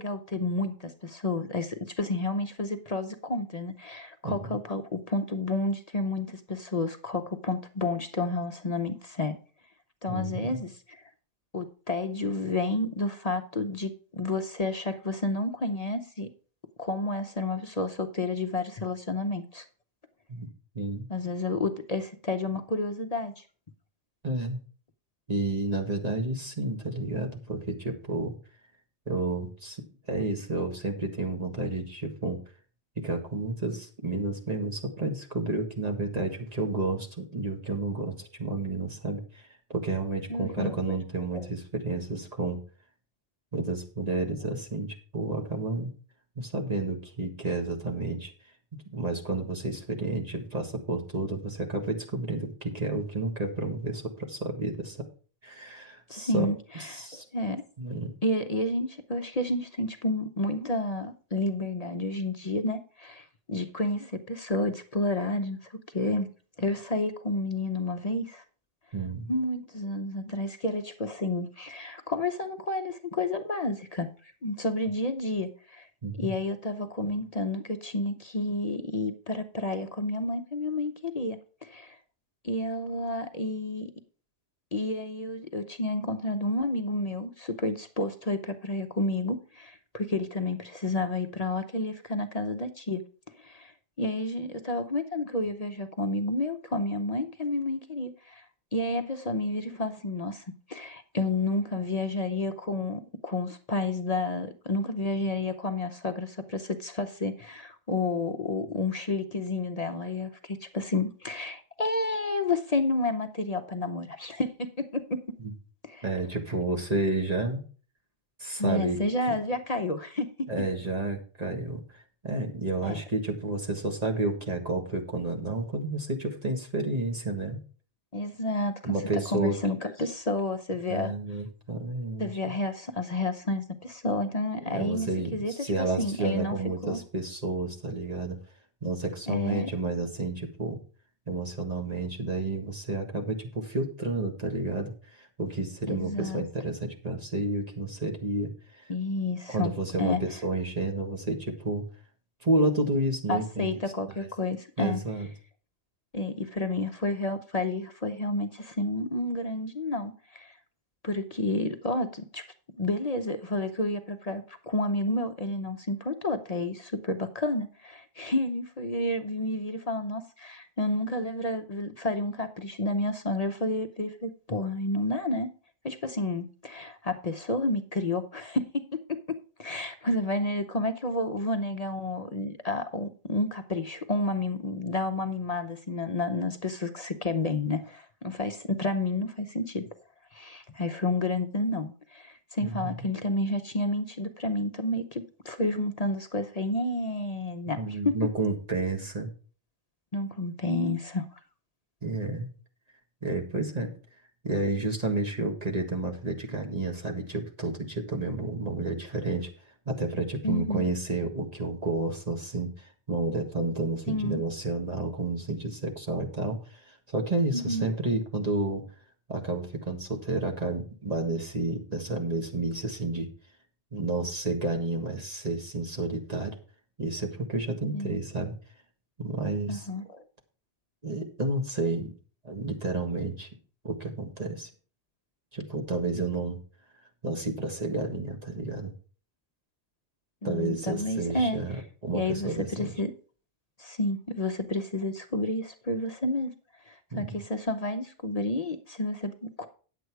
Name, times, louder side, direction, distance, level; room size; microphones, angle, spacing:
voice 1, 0.0-9.4 10.0-11.0 11.5-16.3 16.8-19.6 21.1-23.4 40.3-41.0 41.3-41.5 56.1-57.6 58.2-66.3 66.6-68.4 69.3-74.1 74.4-75.9 76.2-82.0 82.4-83.9 84.7-93.0 93.4-98.4 98.7-115.2 115.8-116.1 118.6-120.3 122.8-123.0 128.1-131.1 132.2-136.6 136.8-137.0 139.3-139.7 145.9-146.4 148.9-149.7 150.0-150.2 153.3-155.0 156.1-160.6 161.0-162.4 162.8-175.5 175.8-189.9 190.3-198.2 200.1-201.3 210.4-210.9 214.1-214.4 217.5-217.9 227.9-228.1 229.7-230.2 240.4-241.6 242.1-243.1 243.8-246.5 246.9-249.7, left 2 dB, 40° left, 0.8 m, -30 dB
voice 2, 10.1-10.6 20.3-20.5 20.7-21.1 24.2-24.6 25.3-28.3 29.1-29.8 30.1-32.4 33.0-42.6 43.5-45.9 46.4-48.3 48.9-55.0 55.4-56.5 56.9-57.2 57.8-58.1 68.9-69.3 76.0-76.3 115.4-115.5 116.0-117.6 118.4-119.0 120.5-127.6 128.8-129.6 130.9-132.3 134.6-138.4 138.8-140.8 141.3-148.9 149.5-151.8 152.4-153.7 154.8-155.3 192.6-192.9 197.8-199.3 202.0-202.5 203.2-203.9 204.4-209.5 209.9-218.8 219.3-223.3 223.9-226.6 227.0-228.5 229.2-229.9 231.0-232.1 232.4-233.5 233.8-234.7 235.5-236.6 237.2-238.9 240.4-242.9 247.1-247.4, right 2 dB, 35° right, 1.7 m, -31 dB
9.6 x 8.1 x 4.6 m
omnidirectional pair, 1.2 m